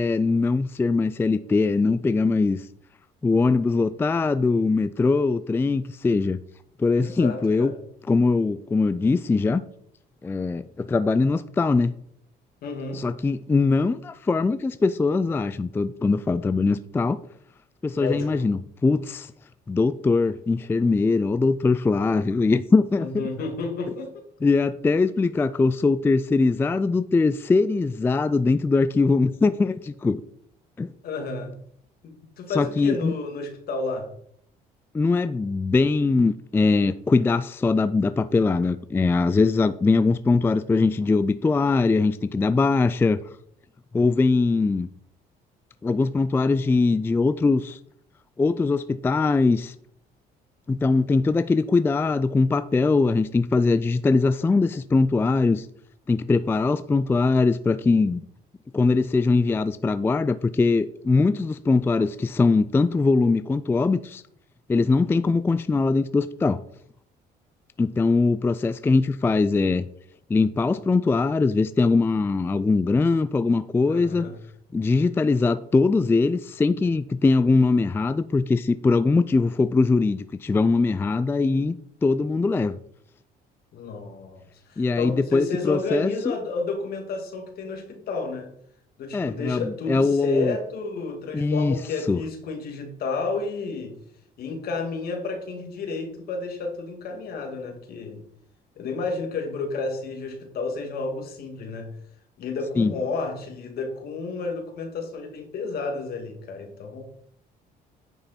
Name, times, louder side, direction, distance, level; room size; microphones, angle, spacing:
voice 1, 0.0-2.7 3.2-6.4 6.8-7.7 8.0-9.6 10.2-11.9 12.9-17.2 17.8-19.3 19.7-23.1 24.4-30.2 30.8-30.9 32.5-33.1 34.9-43.2 43.9-44.9 45.8-47.8 48.4-49.7 50.7-55.7 56.1-58.2 58.7-64.2 64.7-66.6 67.8-69.8 70.3-74.3 74.7-81.8 82.0-82.8 84.8-86.4 89.1-90.6 91.3-91.8 92.1-92.2 102.8-102.9, left 3 dB, 15° left, 0.3 m, -21 dB
voice 2, 7.0-7.7 12.6-13.0 17.9-18.3 23.0-24.2 31.0-31.5 32.0-34.1 73.9-74.3 83.7-84.4 84.7-88.5 89.0-93.9 94.4-98.2 98.8-101.9 102.4-107.0, left 3 dB, 65° left, 2.2 m, -31 dB
9.9 x 5.5 x 4.2 m
cardioid pair, 110°, 17 cm